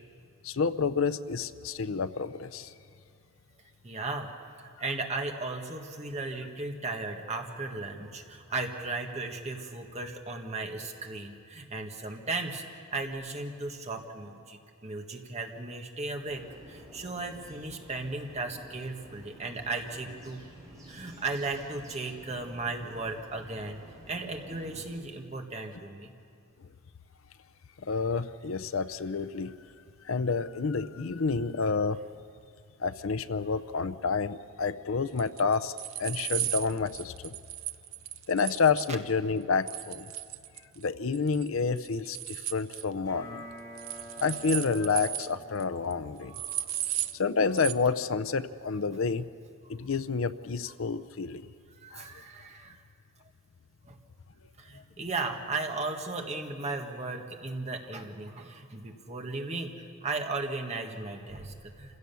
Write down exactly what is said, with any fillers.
Slow progress is still a progress. Yeah, and I also feel a little tired after lunch. I try to stay focused on my screen, and sometimes I listen to soft music. Music helps me stay awake, so I finish pending tasks carefully, and I check to I like to check uh, my work again, and accuracy is important to me. Uh, yes, absolutely. And uh, in the evening, uh, I finish my work on time. I close my task and shut down my system. Then I start my journey back home. The evening air feels different from morning. I feel relaxed after a long day. Sometimes I watch sunset on the way. It gives me a peaceful feeling. Yeah, I also end my work in the evening. Before leaving, I organize my desk.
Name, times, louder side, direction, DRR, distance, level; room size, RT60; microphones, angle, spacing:
voice 1, 0.4-2.7 27.8-29.6 30.0-32.0 32.8-35.7 36.0-37.3 38.3-40.1 40.8-43.5 44.2-46.3 47.1-49.3 49.7-51.5 51.9-52.1, left 5 dB, 70° left, 14 dB, 0.6 m, -29 dB
voice 2, 3.8-4.3 4.6-12.6 12.9-20.4 20.8-23.8 24.1-26.1 33.4-33.6 46.2-46.8 49.8-49.9 50.7-50.8 51.8-52.8 53.9-54.0 54.6-62.0, right 3 dB, 30° right, 3 dB, 1.6 m, -36 dB
sound 1, 16.2-24.9, right 1 dB, 15° right, 5.5 m, -51 dB
sound 2, 35.2-38.9 39.7-40.8 41.1-41.5 41.8-42.8 43.8-45.3 45.6-45.7 45.9-46.0 46.3-47.2 47.5-47.7, right 13 dB, 70° right, 0.6 m, -35 dB
sound 3, 43.0-48.0, equal, 15° left, 7.6 m, -48 dB
27.0 x 16.5 x 7.0 m, 2.5 s
head